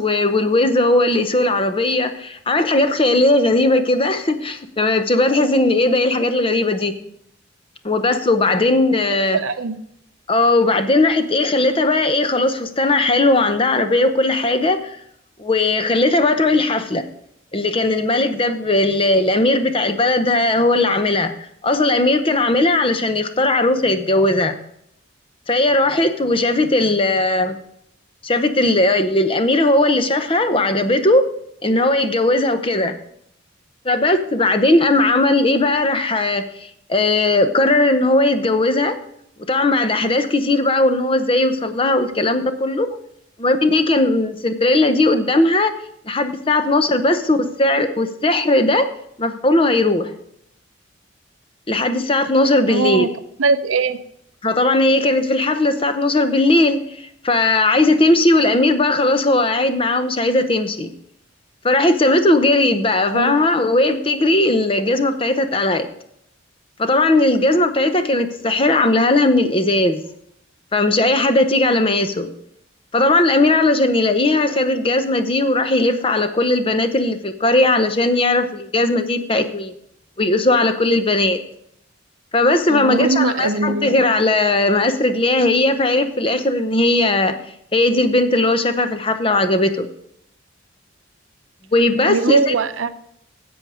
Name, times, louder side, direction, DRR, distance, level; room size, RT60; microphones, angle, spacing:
voice 1, 0.0-6.9 7.8-9.4 10.3-15.0 15.4-17.0 17.5-21.4 21.6-24.6 25.5-27.6 28.2-31.2 31.6-33.0 33.8-39.0 39.5-42.9 43.4-45.7 46.0-48.9 49.2-50.1 51.7-53.1 54.4-60.9 61.6-65.9 66.8-70.0 70.7-72.3 72.9-79.7 80.2-81.4 82.3-87.4 87.7-89.9 91.7-92.6, left 2 dB, 25° left, 9 dB, 0.8 m, -17 dB
voice 2, 9.3-9.8 52.7-53.1 53.4-54.0 63.1-63.4 82.7-84.0 92.0-92.9, right 4 dB, 85° right, 12 dB, 0.7 m, -20 dB
10.5 x 7.9 x 4.9 m, 0.72 s
head